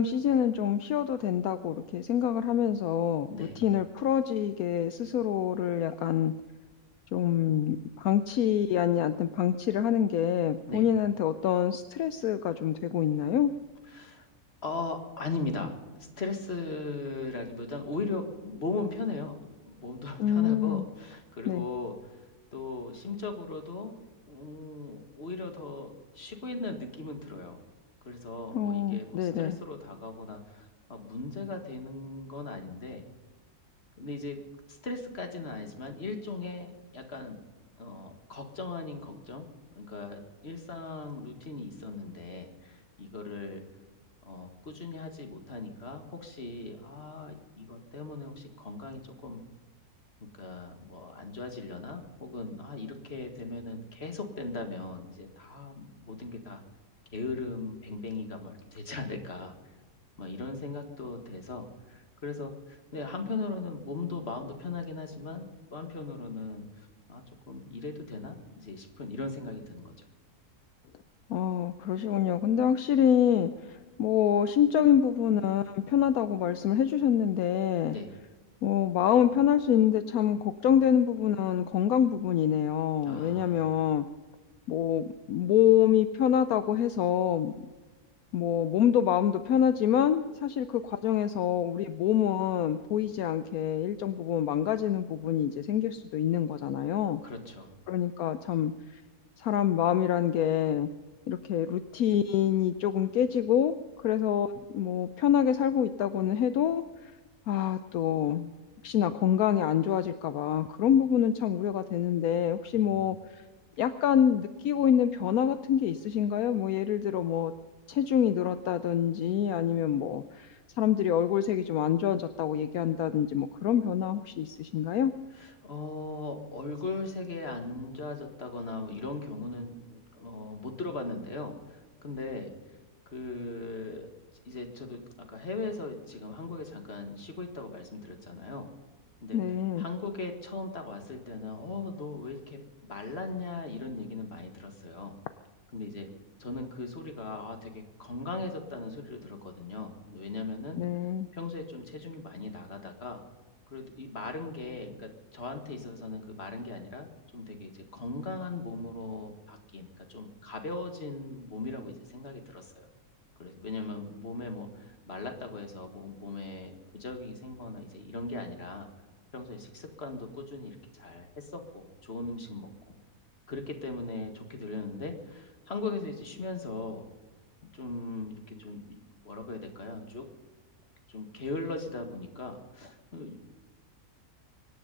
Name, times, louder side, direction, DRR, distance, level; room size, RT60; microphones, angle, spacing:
voice 1, 0.0-6.3 7.1-13.5 20.2-20.9 21.5-21.7 28.5-29.6 71.3-78.0 78.6-84.1 84.7-87.5 88.3-97.2 97.9-99.0 99.4-100.9 101.3-103.7 104.0-104.5 104.7-107.1 107.5-108.5 108.8-113.4 113.8-117.5 117.9-125.1 139.3-139.8 150.8-151.3, left 9 dB, 75° left, 11 dB, 1.1 m, -26 dB
voice 2, 3.3-3.6 10.7-10.8 13.9-14.3 14.6-19.4 19.7-22.2 22.5-23.9 24.3-27.7 28.0-33.0 34.0-34.4 34.7-37.4 37.8-39.5 39.8-43.6 44.2-49.4 50.3-56.6 57.1-59.7 60.2-69.9 77.9-78.1 83.0-83.7 97.2-97.8 112.7-113.0 125.3-132.5 133.1-134.1 134.5-138.7 139.2-139.4 139.8-145.2 145.7-146.1 146.4-150.8 151.3-153.2 153.7-162.9 163.4-168.9 169.3-172.7 173.5-177.0 177.7-179.0 179.2-180.3 181.1-183.4, left 3 dB, 45° left, 5 dB, 2.1 m, -38 dB
24.5 x 10.0 x 5.4 m, 1.3 s
omnidirectional pair, 1.6 m